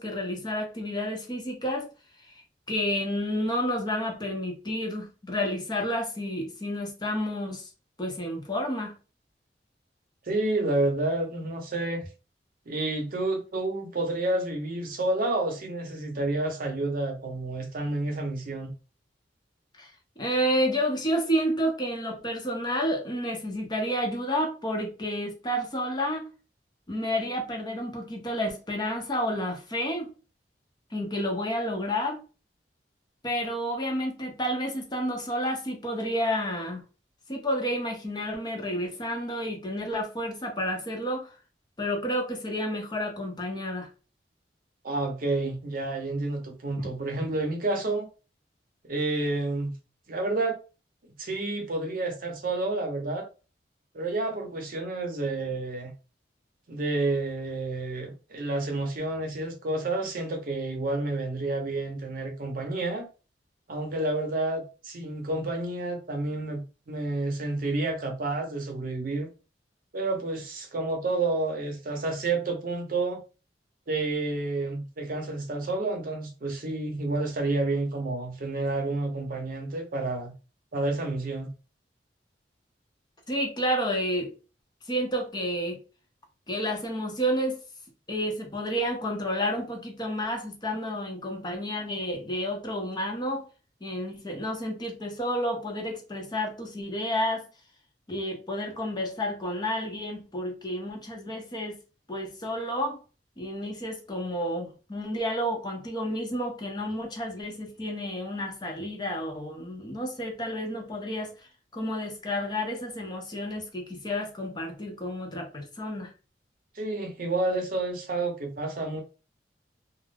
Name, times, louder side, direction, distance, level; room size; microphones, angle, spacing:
voice 1, 0.0-1.9 2.7-7.7 8.0-8.9 19.7-26.3 26.9-30.1 30.9-32.2 33.2-36.8 37.3-41.3 41.8-43.9 46.8-46.9 83.3-84.3 84.9-85.8 86.5-87.6 88.1-93.4 93.8-97.5 98.1-101.8 102.1-103.0 103.4-111.3 111.7-116.1, equal, 25° left, 0.6 m, -30 dB
voice 2, 10.3-12.0 12.7-18.7 44.8-48.1 48.9-49.7 50.1-50.6 51.2-53.3 53.9-55.9 56.7-63.1 63.7-69.3 69.9-73.2 73.9-80.3 80.7-81.5 116.8-119.0, right 2 dB, 55° right, 0.7 m, -29 dB
2.3 x 2.0 x 3.3 m
head